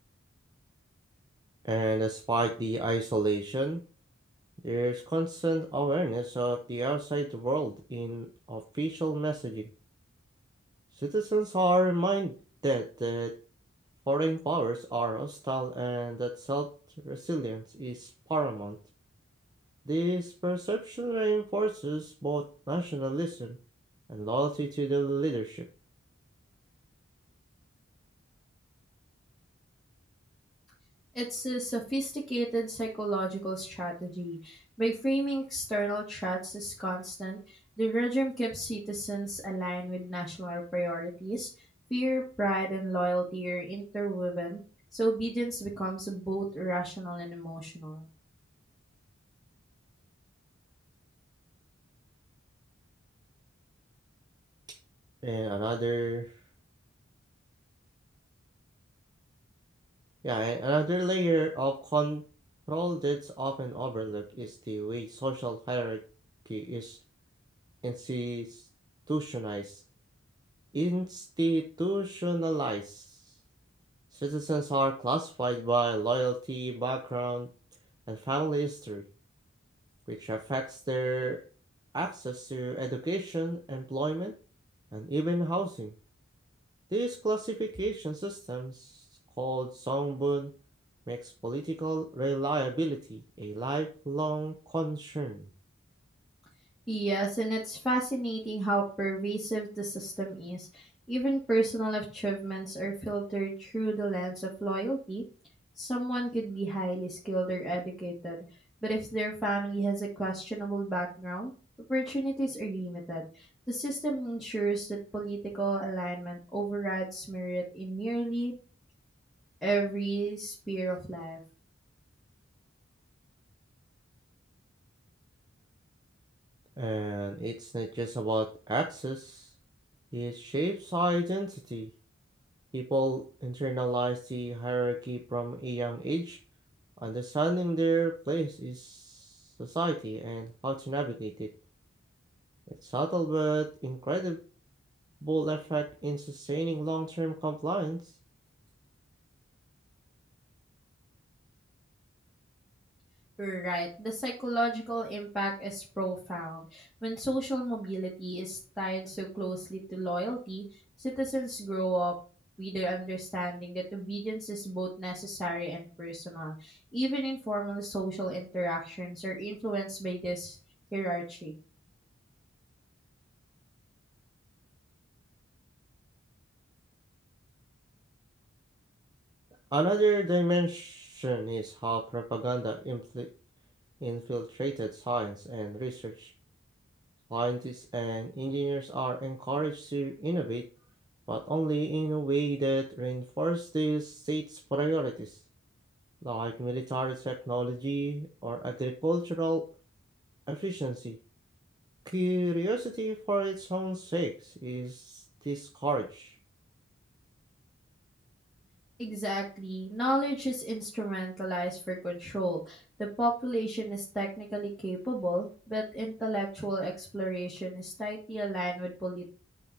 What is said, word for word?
And despite the isolation, there's constant awareness of the outside world in official messaging. Citizens are reminded that foreign powers are hostile and that self resilience is paramount. This perception reinforces both nationalism and loyalty to the leadership. It's a sophisticated psychological strategy. By framing external threats as constant, the regime keeps citizens aligned with national priorities. Fear, pride, and loyalty are interwoven, so obedience becomes both rational and emotional. And another, yeah, and another layer of control that's often overlooked is the way social hierarchy is institutionalized. Institutionalized. Citizens are classified by loyalty, background, and family history, which affects their access to education, employment, and even housing. These classification systems, called Songbun, makes political reliability a lifelong concern. Yes, and it's fascinating how pervasive the system is. Even personal achievements are filtered through the lens of loyalty. Someone could be highly skilled or educated, but if their family has a questionable background, opportunities are limited. The system ensures that political alignment overrides merit in nearly every sphere of life. And it's not just about access, it shapes identity. People internalize the hierarchy from a young age, understanding their place in society and how to navigate it. It's subtle but incredible effect in sustaining long-term compliance. Right, the psychological impact is profound. When social mobility is tied so closely to loyalty, citizens grow up with the understanding that obedience is both necessary and personal. Even informal social interactions are influenced by this hierarchy. Another dimension is how propaganda infli- infiltrated science and research. Scientists and engineers are encouraged to innovate, but only in a way that reinforces the state's priorities, like military technology or agricultural efficiency. Curiosity for its own sake is discouraged. Exactly. Knowledge is instrumentalized for control. The population is technically capable, but intellectual exploration is tightly aligned with polit-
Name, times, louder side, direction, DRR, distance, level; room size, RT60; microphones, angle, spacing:
voice 1, 1.6-3.8 4.6-9.7 10.9-12.3 12.6-13.3 14.1-16.7 17.0-18.8 19.9-23.6 24.1-25.7 55.2-56.3 60.2-62.2 62.7-66.0 66.5-67.0 67.8-68.7 69.1-69.8 70.7-73.2 74.1-77.5 78.1-79.0 80.1-81.4 81.9-84.3 84.9-85.9 86.9-89.1 89.4-90.5 91.1-95.5 126.8-129.5 130.1-131.9 132.7-136.4 137.0-141.5 142.8-144.4 145.2-148.1 179.7-183.3 184.0-186.3 187.3-190.7 191.3-195.4 196.2-199.6 200.5-201.2 202.1-206.3, right 2 dB, 20° right, 3 dB, 0.7 m, -31 dB
voice 2, 31.1-41.5 41.9-44.6 44.9-48.1 96.9-105.2 105.7-108.4 108.8-111.5 111.9-118.5 119.6-121.4 153.4-160.6 161.0-162.1 162.6-170.6 170.9-171.5 209.0-219.3, right 1 dB, ahead, -5 dB, 1.6 m, -32 dB
9.1 x 4.6 x 4.0 m, 0.38 s
head